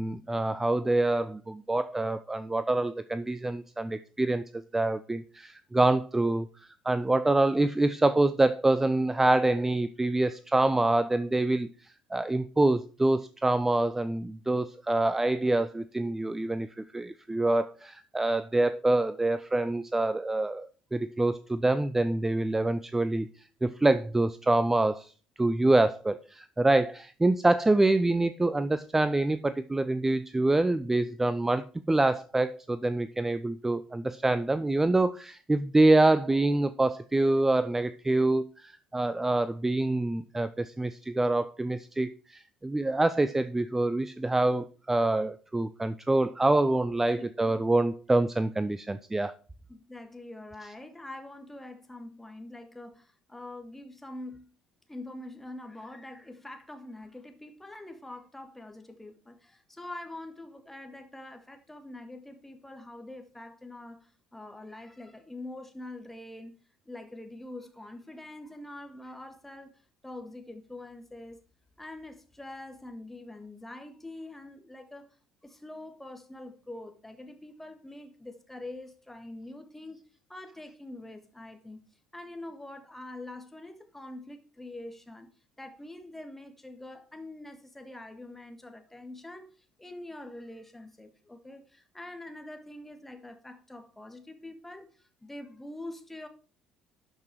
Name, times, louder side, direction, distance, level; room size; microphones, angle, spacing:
voice 1, 0.0-6.5 6.8-23.3 23.6-25.1 25.4-49.3, right 2 dB, 15° right, 0.6 m, -26 dB
voice 2, 47.1-47.6 49.7-54.5 54.9-66.6 66.9-71.4 71.8-75.2 75.4-80.0 80.3-81.8 82.1-85.3 85.6-96.3, left 1 dB, 10° left, 2.0 m, -44 dB
12.0 x 6.0 x 4.8 m
figure-of-eight pair, 55°, 3 cm